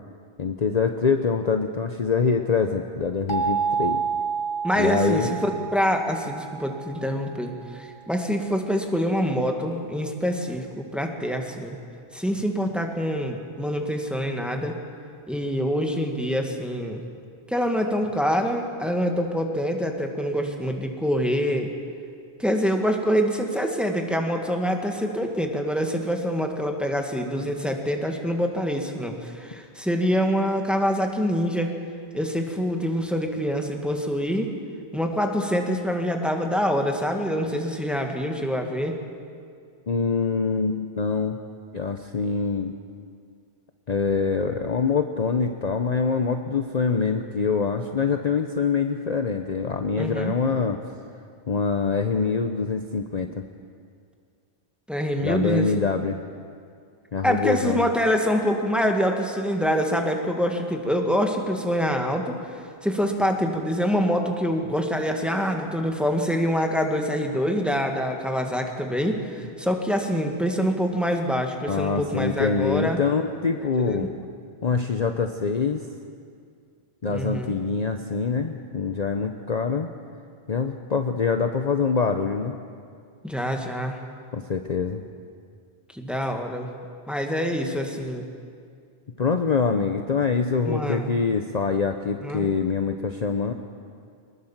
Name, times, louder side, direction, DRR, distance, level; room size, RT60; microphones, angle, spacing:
voice 1, 0.4-4.0 4.8-5.3 39.9-41.4 41.7-42.7 43.9-50.8 51.5-53.4 55.2-56.2 57.1-57.9 71.7-74.1 74.6-75.9 77.0-79.9 80.5-82.6 84.3-85.0 89.2-93.5, left 5 dB, 40° left, 6 dB, 0.9 m, -24 dB
sound 1, 3.3-8.0, right 6 dB, 25° left, 2.2 m, -29 dB
voice 2, 4.6-11.8 12.1-14.7 15.3-17.0 17.5-21.7 22.4-31.7 32.1-34.5 34.9-39.0 50.0-50.3 54.9-55.7 57.2-62.4 62.8-73.0 73.8-74.1 77.1-77.6 83.2-84.0 85.9-86.7 87.1-88.2 90.6-91.2 92.2-92.5, equal, ahead, 2 dB, 2.0 m, -25 dB
23.5 x 19.5 x 7.4 m, 2.2 s
omnidirectional pair, 1.1 m